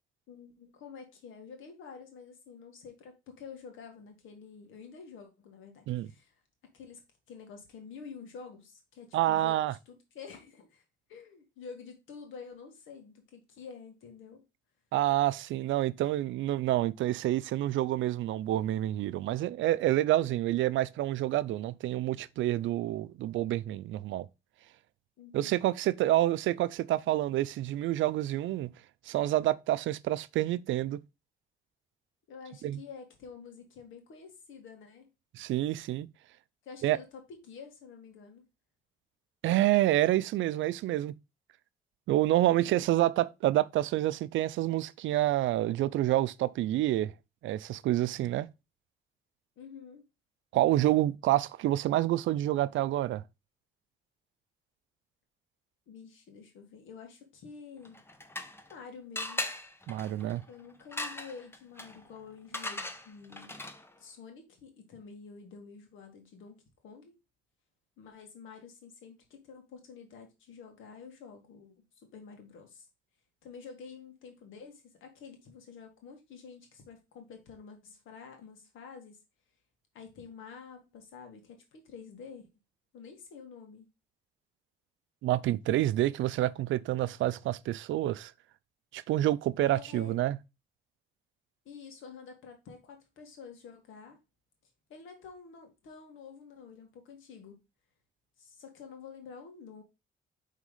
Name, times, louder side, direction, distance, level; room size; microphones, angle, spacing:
voice 1, 0.3-6.3 6.7-7.0 7.3-9.6 9.9-10.8 11.1-14.4 25.2-25.5 32.3-35.1 36.6-38.5 42.4-42.9 49.6-50.0 55.9-58.0 58.7-59.5 60.5-63.6 64.0-67.1 68.0-71.8 72.1-72.9 73.4-79.2 79.9-82.5 82.9-83.9 89.7-90.3 91.7-94.2 94.9-97.6 98.4-99.8, left 5 dB, 80° left, 1.9 m, -49 dB
voice 2, 9.1-9.7 14.9-24.3 25.3-28.7 29.1-31.0 32.6-32.8 35.3-36.1 36.8-37.0 39.4-41.1 42.1-47.1 47.4-48.5 50.5-53.2 59.9-60.4 85.2-88.3 88.9-90.4, right 14 dB, 75° right, 0.4 m, -28 dB
sound 1, 57.8-58.8 59.2-64.0, left 2 dB, 10° left, 0.8 m, -40 dB
5.4 x 3.7 x 4.9 m
cardioid pair, 90°, 20 cm